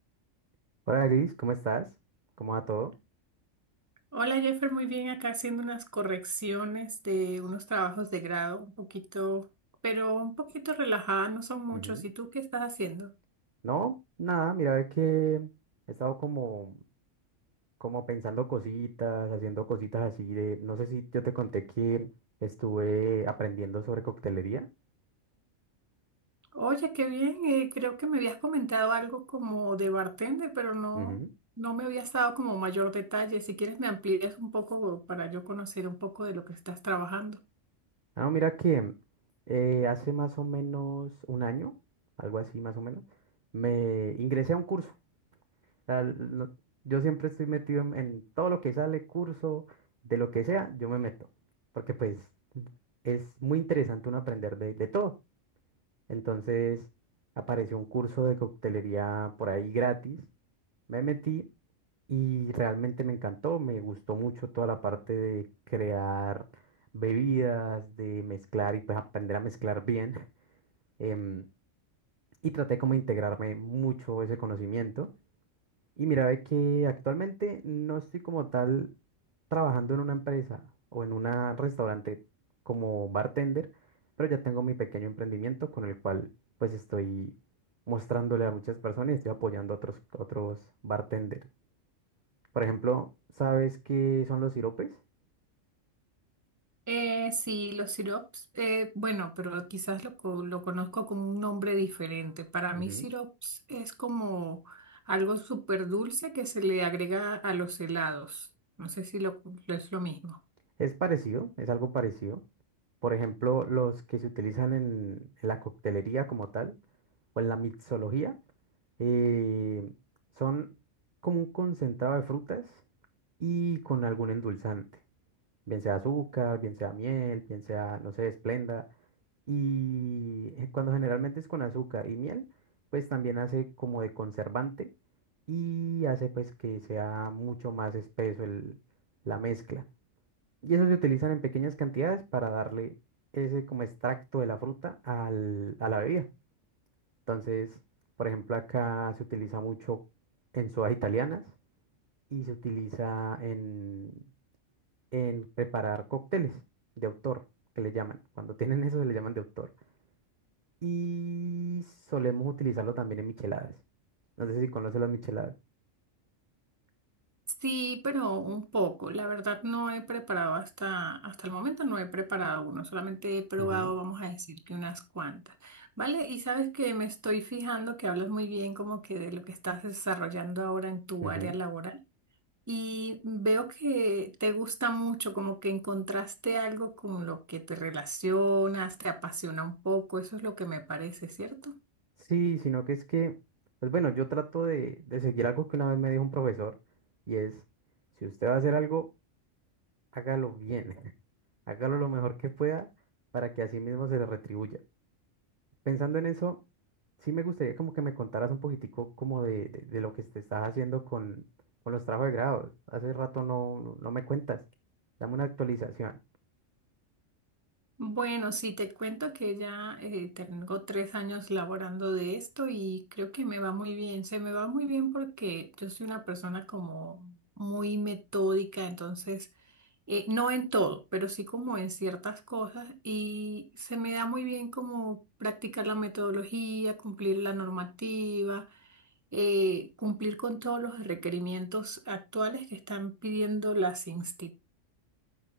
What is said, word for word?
Hola Gris, ¿cómo estás? ¿Cómo va todo? Hola Jeffer, muy bien, acá haciendo unas correcciones de unos trabajos de grado, un poquito, pero un poquito relajada, no son muchos. Ujú. ¿Y tú qué estás haciendo? No, nada, mira, ve que he estado como, como pensando cositas, haciendo cositas así de, no sé si yo te conté que estuve aprendiendo sobre coctelería. Oye, qué bien, eh, creo que me habías comentado algo como de bartender, pero no, Ujú. no me habías dado como mayor detalle. Si quieres me amplíes un poco para yo conocer un poco de lo que estás trabajando. Ah, no, mira que eh, hace más o menos un año, algo así más o menos, me ingresé a un curso. O sea, lo- yo siempre estoy metido en, en todo lo que sale, curso, de lo que sea, yo me meto. Porque pues es muy interesante uno aprender de, de todo. Entonces apareció un curso de coctelería por ahí gratis. Me metí y realmente me encantó. Me gustó mucho toda la parte de crear bebidas, de mezclar y pues aprender a mezclar bien. Em, y traté como de integrarme mucho ese conocimiento. Y mira, ve que actualmente no estoy como tal trabajando en una empresa o en un restaurante como bartender, pero ya tengo mi pequeño emprendimiento con el cual pues estoy mostrándole a muchas personas y estoy apoyando a otros, otros bartenders. Por ejemplo, ¿sabes qué son los siropes? Eh, sí, los sirops, eh, bueno, pero quizás lo, co- lo conozco como un nombre diferente. Para mí Ujú. sirops es como algo súper dulce que se le agrega a los helados. No sé si lo, lo es lo mismo. Es parecido, es algo parecido. Por ejemplo, los que se utilizan en, en la coctelería como tal, o en la mixología, eh, son como un concentrado de frutas y con algún endulzante, bien sea azúcar, bien sea miel, bien sea, no sé, esplenda. Y eh, cuando generalmente es con azúcar y miel, pues también hace como de conservante y hace pues que sea mucho más espeso el- la mezcla. Y eso se utilizan en pequeñas cantidades para darle ese como extracto de la fruta al- a la bebida. Entonces, por ejemplo, acá se utiliza mucho en sodas italianas y se utiliza en, en preparar cócteles de autor, que le llaman. Cuando tienen eso se le llaman de autor. Y solemos utilizarlo también en micheladas. No sé si conoces las micheladas. Sí, pero un poco. La verdad no he preparado hasta, hasta el momento, no he preparado uno, solamente he Ujú. probado, vamos a decir que unas cuantas. ¿Vale? Y sabes que me estoy fijando que hablas muy bien como que de lo que estás desarrollando ahora en tu área Ujú. laboral. Y veo que te gusta mucho, como que encontraste algo con lo que te relacionas, te apasiona un poco, eso es lo que me parece, ¿cierto? Sí, sino que es que, pues bueno, yo trato de, de seguir algo que una vez me dijo un profesor, y es, si usted va a hacer algo, hágalo bien, hágalo lo mejor que pueda para que así mismo se le retribuya. Pensando en eso, sí me gustaría como que me contaras un poquitico como de, de- de lo que te estás haciendo con, con los trabajos de grado. Hace rato no, no, no me cuentas. Dame una actualización. Bueno, sí, te cuento que ya eh, tengo tres años laborando de esto y creo que me va muy bien. Se me va muy bien porque yo soy una persona como muy metódica, entonces, eh, no en todo, pero sí como en ciertas cosas y se me da muy bien como practicar la metodología, cumplir la normativa, eh, cumplir con todos los requerimientos actuales que están pidiendo las instituciones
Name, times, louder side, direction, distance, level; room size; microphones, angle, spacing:
voice 1, 0.9-1.9 2.4-2.9 11.7-12.1 13.6-15.5 16.0-16.7 17.8-22.1 22.4-24.7 30.9-31.3 38.2-38.9 39.5-41.7 42.2-43.0 43.5-44.9 45.9-46.5 46.8-49.6 50.0-51.1 51.7-52.2 52.5-52.7 53.0-55.1 56.1-56.9 57.5-60.2 60.9-61.5 62.1-66.4 66.9-70.3 71.0-71.5 72.4-75.1 76.0-78.9 79.5-82.2 82.7-83.7 84.2-86.3 86.6-87.3 87.9-91.4 92.5-93.1 93.4-95.0 102.7-103.1 110.8-112.4 113.0-116.7 117.4-118.4 119.0-119.9 120.4-120.7 121.2-122.8 123.4-124.8 125.7-128.8 129.5-132.4 132.9-134.9 135.5-138.8 139.2-139.8 140.6-142.9 143.3-146.3 147.3-147.8 148.2-150.0 150.5-151.4 152.3-154.2 155.1-156.6 157.0-157.4 157.8-159.7 160.8-163.8 164.4-165.5 173.6-173.9 181.2-181.6 192.3-193.4 193.8-196.7 197.3-197.6 198.2-199.1 200.1-201.1 201.7-202.9 203.3-204.8 205.9-206.6 207.2-211.4 211.9-214.6 215.2-216.1, right 6 dB, 40° right, 0.8 m, -31 dB
voice 2, 4.1-9.4 9.8-13.1 26.5-31.2 31.6-37.4 96.9-108.5 108.8-110.4 167.6-182.0 182.7-191.7 218.0-229.5 230.1-238.6 239.3-244.5, right 2 dB, 15° right, 1.0 m, -32 dB
9.6 x 7.2 x 3.6 m
omnidirectional pair, 1.3 m